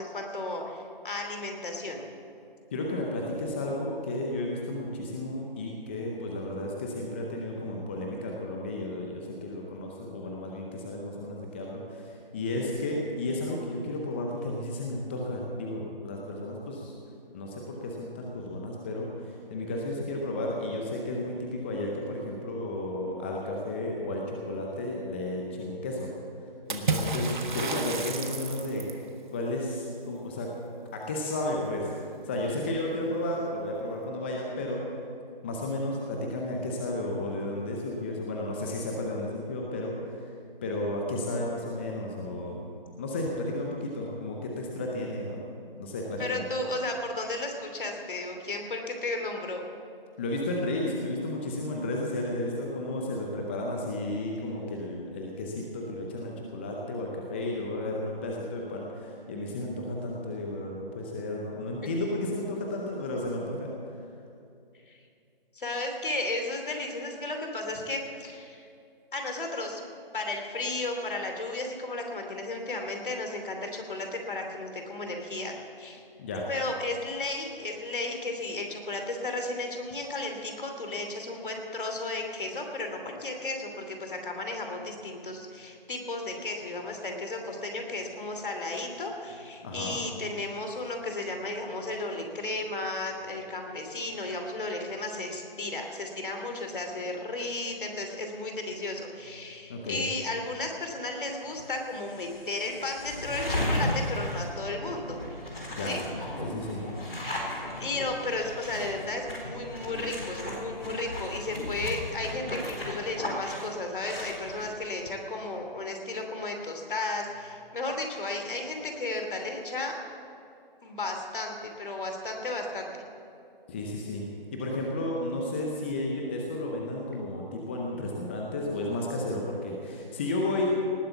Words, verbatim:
en cuanto a alimentación. Quiero que me platiques algo que yo he visto muchísimo y que pues la verdad es que siempre ha tenido como polémica en Colombia y yo, yo sé que lo conoces, o bueno, más bien que sabes más o menos de qué hablo, y es que, y es algo que yo quiero probar porque a veces se me antoja, digo, las personas pues no sé por qué son tan juzgonas, pero en mi caso yo sí quiero probar y yo sé que es muy típico allá que por ejemplo al café o al chocolate le echen queso. Entonces, ¿cuál es, o sea, a qué sabe pues? O sea, yo sé que yo lo quiero probar, lo voy a probar cuando vaya, pero más o menos platícame a qué sabe o de dónde surgió eso. Bueno, no sé si sepa de dónde surgió, pero, pero a qué sabe más o menos, o no sé, platícame un poquito, como qué textura tiene, no, no sé. Pero tú, o sea, ¿por dónde lo escuchaste o quién fue el que te nombró? Lo he visto en Reels, lo he visto muchísimo en redes sociales, he visto cómo se lo preparan así, como que el, el quesito que lo echan al chocolate o al café y luego un pedacito de pan, y a mí se me antoja tanto, digo, pues no, no entiendo por qué se me antoja tanto, pero se me antoja. Sabes que eso es delicioso, es que lo que pasa es que a nosotros, para el frío, para la lluvia, así como la que mantienes últimamente, nos encanta el chocolate para que nos dé como energía. Ya. Pero es ley, es ley que si el chocolate está recién hecho bien calentico, tú le echas un buen trozo de queso, pero no cualquier queso, porque pues acá manejamos distintos tipos de queso. Digamos, está el queso costeño que es como saladito. Ajá. Y tenemos uno que se llama, digamos, el doble crema, el campesino, digamos, el doble crema se estira, se estira mucho, o sea, se derrite, entonces es muy delicioso. Okay. Y a algunas personas les gusta como meter el pan dentro del chocolate, pero no a todo el mundo, ¿sí? Y no, pero es, o sea, de verdad es muy, muy rico, es muy, muy rico, y se puede, hay gente que incluso le echa más cosas, ¿sabes? Hay personas que le echan como un estilo como de tostadas. Mejor dicho, hay, hay gente que de verdad le echa bastante, pero bastante, bastante. Sí, sí, sí. Y por ejemplo, no sé si ellos, eso lo vendan como tipo en restaurantes o es más casero, porque si yo voy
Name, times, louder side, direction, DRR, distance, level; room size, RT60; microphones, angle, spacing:
voice 1, 0.0-2.1 46.2-49.6 65.5-68.7 69.1-69.9 70.1-76.0 76.5-105.2 105.8-106.0 107.8-120.0 120.8-122.9, left 2 dB, 60° left, 4 dB, 2.8 m, -34 dB
voice 2, 2.7-16.9 17.3-26.1 26.7-28.8 29.3-30.5 30.9-34.8 35.4-40.2 40.6-42.6 43.0-45.4 45.8-46.4 50.2-63.7 76.2-76.5 89.6-90.0 99.7-100.0 105.7-106.0 106.4-106.8 123.7-124.2 124.5-130.8, left 1 dB, 10° left, -1 dB, 0.7 m, -33 dB
Water / Splash splatter, 26.7-29.1, right 3 dB, 55° right, 1.4 m, -31 dB
sound 1, 101.6-101.7 102.0-114.7, left 1 dB, 80° left, 4.4 m, -35 dB
19.0 x 8.6 x 7.1 m, 2.5 s
figure-of-eight pair, 155°, 29 cm